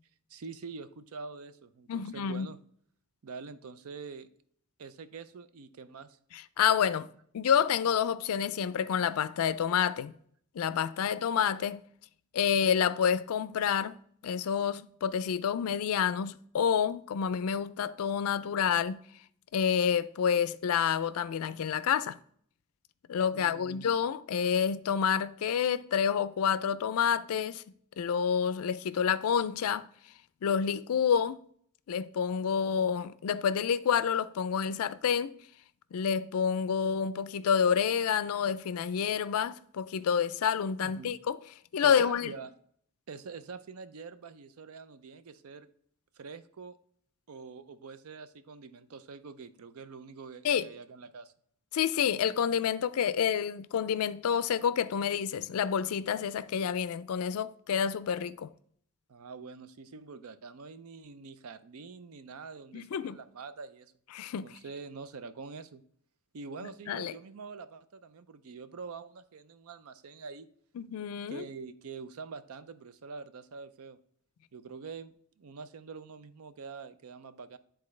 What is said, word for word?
Sí, sí, yo he escuchado de eso. Entonces, Ujú. bueno, dale entonces ese queso y qué más. Ah, bueno, yo tengo dos opciones siempre con la pasta de tomate. La pasta de tomate eh, la puedes comprar, esos potecitos medianos, o como a mí me gusta todo natural, eh, pues la hago también aquí en la casa. Lo que hago Mm, yo es tomar que tres o cuatro tomates, los, les quito la concha, los licúo, les pongo, después de licuarlos, los pongo en el sartén, les pongo un poquito de orégano, de finas hierbas, un poquito de sal, un ujú. tantico, y lo dejo Ese, en el... ya, esa- esas finas hierbas y ese orégano tiene que ser fresco o, o puede ser así condimento seco, que creo que es lo único que, que hay Sí, acá en la casa. sí, sí, el condimento que, el condimento seco que tú me dices, las bolsitas esas que ya vienen, con eso queda súper rico. Ah, bueno, sí, sí, porque acá no hay ni, ni jardín ni nada de donde saquen las matas y eso. Entonces, no, será con eso. Y bueno, sí, yo, yo Dale. mismo hago la pasta también porque yo he probado unas que venden en un almacén ahí Ujú. que, que usan bastante, pero eso la verdad sabe feo. Yo creo que uno haciéndolo uno mismo queda, queda más bacán.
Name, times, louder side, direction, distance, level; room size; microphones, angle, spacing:
voice 1, 0.3-2.6 3.2-4.3 4.8-6.2 23.3-23.9 40.8-41.2 41.8-42.5 43.1-45.7 46.2-46.8 47.3-51.3 59.1-63.9 64.4-65.8 66.3-70.5 71.3-74.0 74.5-77.6, right 4 dB, 75° right, 0.5 m, -45 dB
voice 2, 1.9-2.5 6.3-7.1 7.3-10.1 10.5-11.8 12.3-13.9 14.2-19.0 19.5-22.2 23.1-27.6 28.0-29.9 30.4-31.4 31.9-35.3 35.9-41.4 41.7-42.3 50.4-50.7 51.7-58.5 62.7-63.2 64.1-64.6 66.9-67.1 70.8-71.4, left 7 dB, 75° left, 0.4 m, -28 dB
10.5 x 3.8 x 3.2 m
head